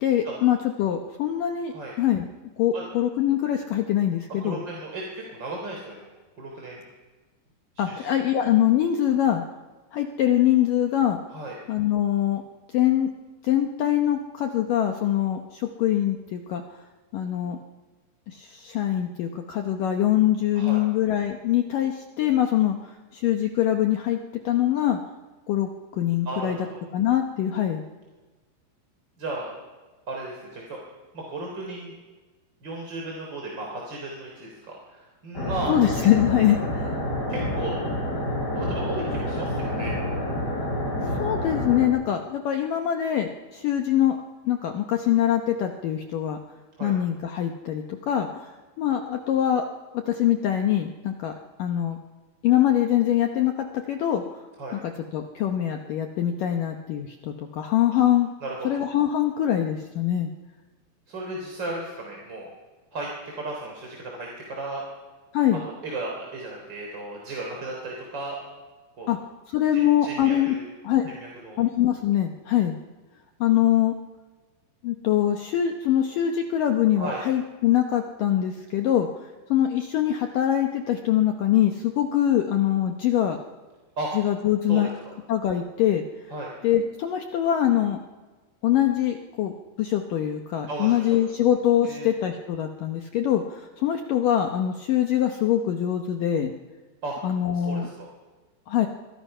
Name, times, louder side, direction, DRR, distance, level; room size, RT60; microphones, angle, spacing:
voice 1, 0.0-2.3 2.6-4.6 7.8-9.4 9.9-11.2 11.7-12.4 12.7-13.1 13.4-16.6 17.1-17.6 18.3-24.2 24.4-25.0 25.5-26.6 26.9-27.8 35.7-37.0 41.2-44.2 44.5-46.4 46.8-49.6 50.1-51.3 51.6-52.0 52.4-54.4 54.7-54.8 55.1-58.3 58.6-60.3 65.3-65.6 69.1-69.2 69.5-70.6 70.8-71.1 71.6-72.8 73.4-74.0 74.8-83.4 84.1-84.9 85.3-86.0 86.6-88.0 88.6-89.5 89.8-96.5 97.2-97.9 98.7-98.9, left 11 dB, 75° left, 4 dB, 2.0 m, -23 dB
voice 2, 4.4-6.0 6.4-6.8 7.9-8.1 11.3-11.6 20.5-20.8 26.3-26.8 29.2-29.5 30.1-30.8 31.1-31.9 32.6-35.7 37.3-37.8 38.5-39.9 46.8-46.9 54.6-54.8 58.4-58.8 61.1-62.5 62.9-63.1 63.3-64.8 65.5-68.4 69.0-69.1 69.7-70.6 71.0-71.6 76.9-77.2 84.0-84.1 84.7-84.9 86.3-86.5 90.7-91.1 91.8-92.1 97.0-97.1 97.6-98.1, right 2 dB, 25° right, -1 dB, 3.8 m, -35 dB
sound 1, 35.3-41.9, left 1 dB, 20° left, 4.7 m, -28 dB
26.5 x 23.5 x 5.6 m, 1.3 s
omnidirectional pair, 5.3 m